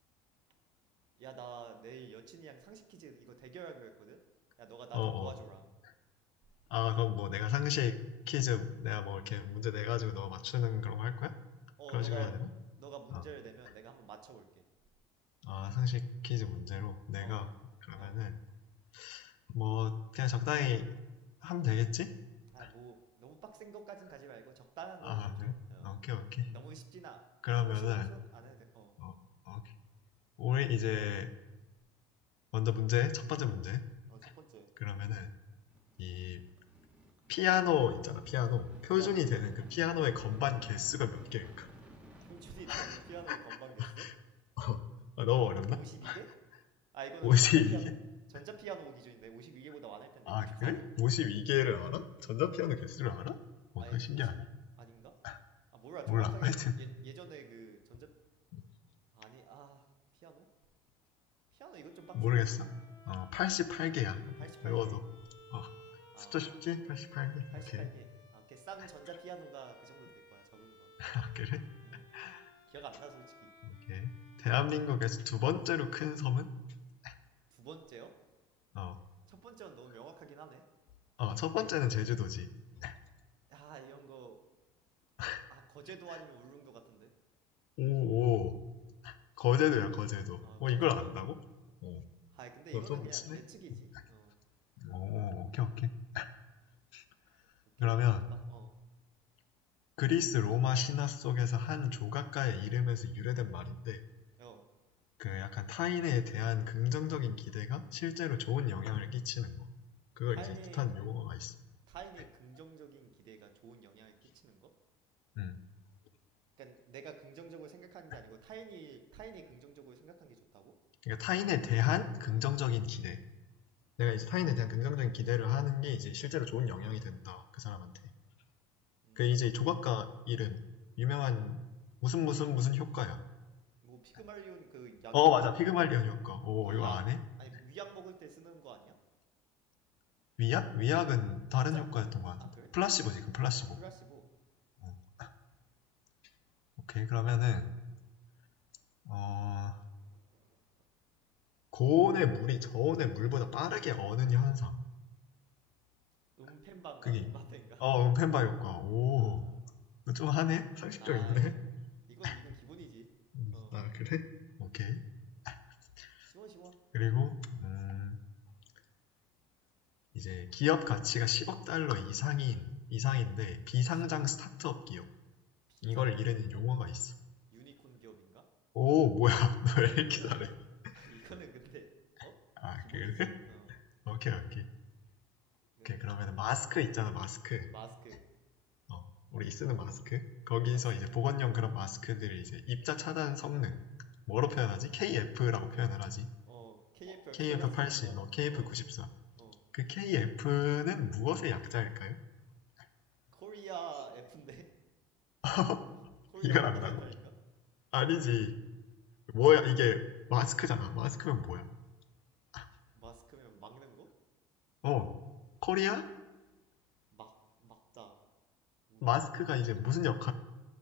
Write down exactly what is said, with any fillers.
야, 나 내일 여친이랑 상식 퀴즈 이거 대결하기로 했거든? 야, 너가 나 어, 좀 어. 도와줘라. 아, 그럼 뭐 내가 상식 퀴즈 내가 뭐 이렇게 문제 내가지고 너 맞추는 그런 거 할 거야? 어, 그런 식으로 해야 너가, 되나? 너가 어. 문제를 내면 내가 한번 맞춰볼게. 아, 상식 퀴즈 문제로 어, 내가 어. 그러면은 뭐 그냥 적당히 하면 되겠지? 아, 뭐, 너무 빡센 것까진 가지 말고 적당한 걸로 아, 해줘. 그래? 어. 오케이, 오케이. 너무 쉽진 않아. 너무 쉬운 그러면은 건 안 해도 돼. 어, 어, 오케이. 우리 이제 먼저 문제, 첫 번째 문제. 어, 첫 번째. 그러면은 이 피아노 있잖아, 피아노. 어, 표준이 되는 그 피아노의 건반 개수가 몇 개일까? 춤추이 되는 피아노의 건반 개수? 아, 너무 어렵나? 오십이 개? 아, 이거는 전자피아노, 오십이 개? 전자피아노 기준인데 오십이 개보다 많을 텐데. 아, 오십사 개? 그래? 오십이 개를 알아? 전자피아노 개수를 알아? 와, 그거 아니, 신기하네. 오십, 아닌가? 아, 몰라. 몰라. 정확하게 하여튼. 예, 예전에 그 전자, 아니, 아, 피아노? 피아노 이것 좀 빡센데. 모르겠어. 어, 팔십팔 개야. 팔십팔 개. 외워도. 어, 숫자 아, 쉽지? 팔십팔 개. 오케이. 팔십팔 개. 아, 걔싼 전자 피아노가 그 정도 될 거야, 적은 건. 아, 그래? 음, 기억 안 나, 솔직히. 오케이. 대한민국에서 두 번째로 큰 섬은? 두 번째요? 어, 첫 번째는 너무 명확하긴 하네. 어, 첫 번째는 제주도지. 아, 이런 거, 아, 거제도 아니면 울릉도 같은데. 오, 오. 거제도야, 거제도. 아, 어, 이걸 거제도. 안다고? 어, 아, 근데 너 이거는 좀 그냥 치네? 예측이지. 어, 오, 오케이, 오케이. 오케이, 그러면, 알겠다. 어, 그리스 로마 신화 속에서 한 조각가의 이름에서 유래된 말인데, 어, 그 약간 타인에 대한 긍정적인 기대가 실제로 좋은 영향을 끼치는 거. 그걸 이제 타인의, 뜻하는 용어가 있어. 타인의 긍정적인 기대가 좋은 영향을 끼치는 거? 음. 그러니까 내가 긍정적으로 생각하는 게 아니고 타인이 타인이 긍정적으로 생각한 게 좋다고? 그러니까 타인에 대한 긍정적인 기대. 내가 이제 타인에 대한 긍정적인 기대를 하는 게 이제 실제로 좋은 영향이 된다. 그 사람한테. 그 음, 이제 조각가 이름 유명한 무슨 무슨 무슨 효과야. 뭐 피그말리온 그 어, 약, 맞아. 피그말리온 효과. 오, 이거 안 해? 위약, 아니 위약 먹을 때 쓰는 거 아니야? 위약? 위약은 다른 맞아? 효과였던 것 아, 같은데. 그래? 플라시보지, 그 아, 플라시보. 플라시보. 어. 오케이, 그러면은 어, 고온의 물이 저온의 물보다 빠르게 어는 현상. 음펜반가 그게 음바텐가. 어, 음펜바 효과. 오, 이거 좀 하네? 아, 상식적인데? 이건 이건 기본이지. 음, 어, 아, 그래? 오케이. 쉬워 쉬워. 그리고 음, 이제 기업 가치가 십억 달러 이상인 이상인데 비상장 스타트업 기업. 이걸 비상장 이르는 용어가 있어. 유니콘 기업인가? 오, 뭐야? 너 왜 이렇게 잘해? 이거는 근데 어? 아, 기본이지. 그래? 어, 오케이, 오케이. 오케이, 그 그러면 마스크 있잖아, 마스크. 마스크. 어, 우리 쓰는 마스크. 거기서 이제 보건용 그런 마스크들을 이제 입자 차단 성능. 뭐로 표현하지? 케이에프라고 표현을 하지. 어, 케이에프를 케이에프 표현할 수 팔십, 뭐 있어. 케이에프 어, 구십사. 어. 그 케이에프는 무엇의 약자일까요? 코리아 F인데 코리아 이걸 F가 안다고? 된다니까. 아니지. 뭐야, 이게 마스크잖아. 마스크면 뭐야? 마스크면 막는 거? 어, 코리아? 막 막다. 뭐, 마스크가 이제 무슨 역할?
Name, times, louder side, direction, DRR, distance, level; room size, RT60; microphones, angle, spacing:
voice 1, 1.2-4.2 4.6-5.6 11.8-12.3 12.8-14.5 17.2-17.6 18.0-18.2 22.5-25.9 26.5-27.2 27.6-28.9 34.1-34.7 39.0-39.2 42.2-44.1 45.7-46.3 46.9-47.8 48.3-50.8 53.8-54.3 54.8-55.1 55.7-58.1 59.1-59.8 60.1-60.5 61.5-62.5 64.4-65.0 66.1-66.6 67.5-68.1 68.3-70.9 71.8-72.0 72.7-73.2 77.5-78.1 79.3-80.6 83.5-84.4 85.5-87.1 90.4-91.1 92.3-94.3 97.8-97.9 98.5-98.7 104.4-104.6 110.4-110.8 111.9-114.1 114.4-114.7 116.6-120.7 129.0-129.4 133.8-135.5 136.6-137.0 137.4-138.9 141.6-141.8 142.5-142.7 143.0-143.1 143.8-144.2 150.1-150.2 156.4-157.8 159.2-159.6 161.0-161.6 162.1-163.1 163.5-163.9 166.3-166.7 173.9-174.0 175.7-176.1 177.5-178.4 179.8-180.4 180.9-181.9 182.2-182.3 182.8-183.7 185.8-186.0 187.6-188.2 190.7-190.8 196.5-198.2 198.5-198.7 199.4-199.6 203.3-204.6 206.3-207.3 213.0-214.1 217.1-217.3 217.6-218.1 218.9-219.0, right 7 dB, 55° right, 7 dB, 0.4 m, -50 dB
voice 2, 4.9-5.3 5.8-5.9 6.7-8.0 8.3-11.3 11.9-12.5 13.1-13.2 15.4-17.5 17.9-18.3 18.9-20.8 21.4-22.1 22.6-22.7 25.1-26.5 27.4-28.1 29.0-29.1 29.5-29.7 30.4-31.3 32.5-33.9 34.2-34.3 34.8-35.3 36.0-36.4 37.3-41.7 42.7-43.0 43.3-43.4 43.8-44.1 44.6-44.8 45.2-46.2 47.2-47.8 50.3-53.4 53.7-54.5 55.2-55.4 56.1-56.8 58.5-58.6 62.1-62.6 63.1-65.0 65.5-65.7 66.3-67.9 71.0-71.6 72.1-72.5 73.6-74.1 74.4-76.5 77.0-77.1 78.7-79.0 81.2-82.5 82.8-82.9 85.2-85.5 87.8-88.5 89.0-91.4 91.8-92.0 92.7-93.4 94.8-96.3 96.9-97.0 97.8-98.2 100.0-104.0 105.2-109.7 110.2-111.5 115.4-115.6 121.0-123.2 124.0-127.9 129.2-130.6 131.0-131.6 132.0-133.2 135.1-137.2 140.4-142.4 142.7-143.8 144.8-145.3 146.9-147.7 149.1-149.8 151.7-154.8 157.1-157.2 157.8-159.4 160.1-161.5 162.2-162.4 163.3-164.2 164.6-165.0 165.5-165.6 166.0-166.3 166.9-168.2 170.1-175.1 175.8-177.1 178.7-180.5 180.8-181.3 182.6-183.3 183.7-183.8 184.1-184.6 185.8-187.7 188.9-189.0 189.3-193.8 194.3-196.3 197.4-199.1 199.7-202.2 205.4-205.8 206.4-207.0 207.9-208.5 209.3-210.0 210.3-211.7 212.5-212.7 214.8-215.1 215.6-216.1 219.0-220.3, left 11 dB, 80° left, 12 dB, 0.4 m, -32 dB
sound 1, 35.7-43.3, right 1 dB, 15° right, 0.7 m, -56 dB
Bowed string instrument, 61.9-75.8, left 1 dB, 45° left, 0.8 m, -59 dB
6.4 x 2.8 x 5.5 m, 1.1 s
cardioid pair, 145°, 9 cm